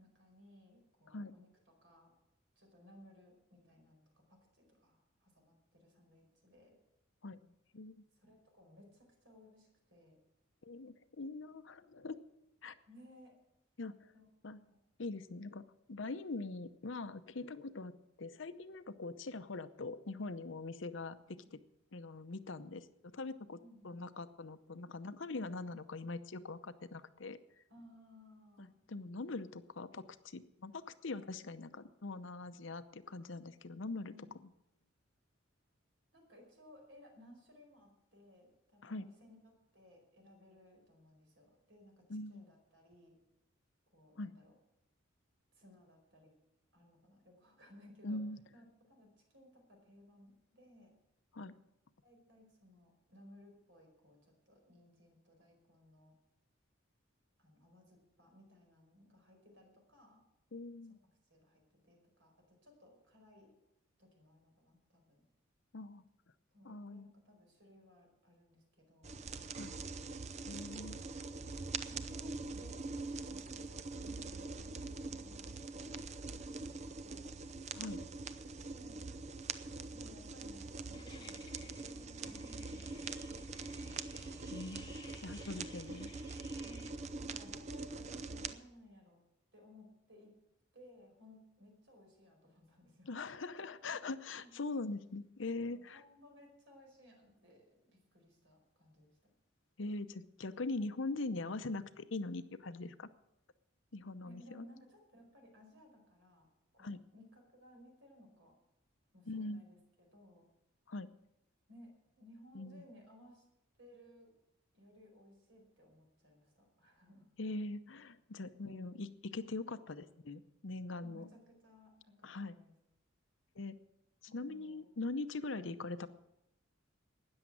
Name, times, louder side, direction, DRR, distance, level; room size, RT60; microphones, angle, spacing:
voice 1, 0.0-2.1 2.5-6.8 8.2-10.2 12.9-13.3 14.1-14.3 14.6-14.8 23.6-24.0 27.7-28.8 34.1-34.3 36.1-43.1 43.9-44.5 45.5-46.3 46.7-48.2 48.5-50.9 52.0-56.1 57.4-60.2 61.3-63.5 64.0-65.2 66.5-69.2 70.5-70.9 71.9-72.8 73.2-77.3 78.7-79.0 79.9-84.9 86.6-86.9 87.2-89.2 89.5-90.3 90.7-93.1 94.4-94.5 95.7-99.2 104.2-106.5 106.7-108.6 109.1-110.4 111.7-113.4 113.8-114.3 114.7-117.3 118.6-119.0 121.0-122.7 124.3-124.9, left 1 dB, 65° right, 2 dB, 4.9 m, -61 dB
voice 2, 7.2-8.0 10.6-12.2 12.6-12.7 13.8-14.1 14.4-14.6 15.0-17.9 18.2-21.4 21.9-22.9 23.1-23.6 23.8-27.4 28.6-34.1 38.8-39.1 42.1-42.5 44.2-44.3 48.0-48.4 51.3-51.5 60.5-61.0 65.7-66.0 66.6-67.1 69.6-69.7 70.5-71.0 77.8-78.0 84.5-84.9 85.2-86.1 93.1-96.0 99.8-103.1 103.9-104.6 106.8-107.0 109.3-109.6 110.9-111.1 112.5-112.8 117.4-121.3 122.2-122.6 123.6-123.7 124.3-126.1, left 3 dB, 65° left, 12 dB, 0.7 m, -42 dB
sound 1, 69.0-88.6, right 3 dB, 35° right, 0.6 m, -44 dB
sound 2, 80.9-86.9, left 3 dB, 20° left, 1.1 m, -58 dB
13.0 x 9.7 x 7.6 m, 0.87 s
head